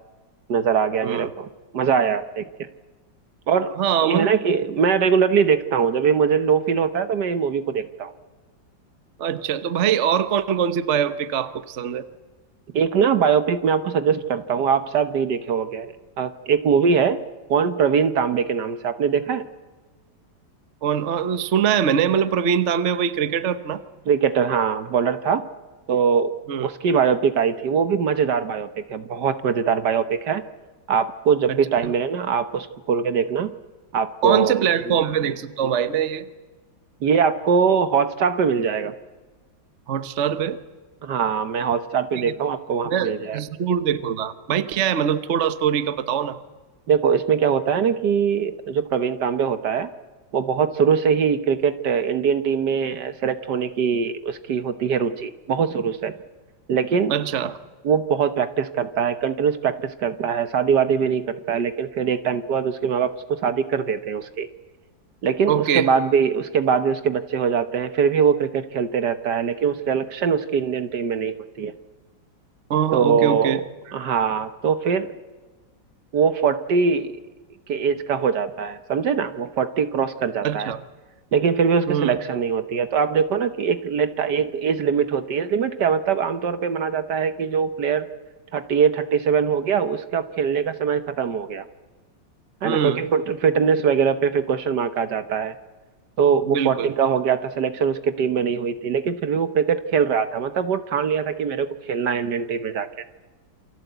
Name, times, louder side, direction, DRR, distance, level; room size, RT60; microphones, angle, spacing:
voice 1, 0.5-1.5 1.7-2.4 3.5-3.8 4.0-8.1 12.7-17.2 17.5-19.5 24.1-25.4 25.9-26.3 26.6-30.4 30.9-33.5 33.9-35.0 37.0-38.9 41.0-43.4 46.9-49.9 50.3-56.1 56.7-57.2 57.8-64.5 65.2-71.7 72.9-73.6 73.9-75.1 76.1-77.2 77.7-80.7 81.3-88.1 88.5-91.6 92.6-95.5 96.2-102.9, right 6 dB, 65° right, 10 dB, 1.6 m, -22 dB
voice 2, 3.8-4.3 9.2-12.0 20.8-23.8 26.5-26.7 31.8-31.9 34.2-36.3 39.9-40.6 42.2-42.3 42.8-46.4 57.1-57.6 65.5-65.9 72.7-73.6 80.4-80.8 81.9-82.2 92.6-93.0 96.4-96.9, right 8 dB, 45° right, 11 dB, 1.1 m, -23 dB
28.5 x 24.5 x 8.1 m, 1.3 s
omnidirectional pair, 2.1 m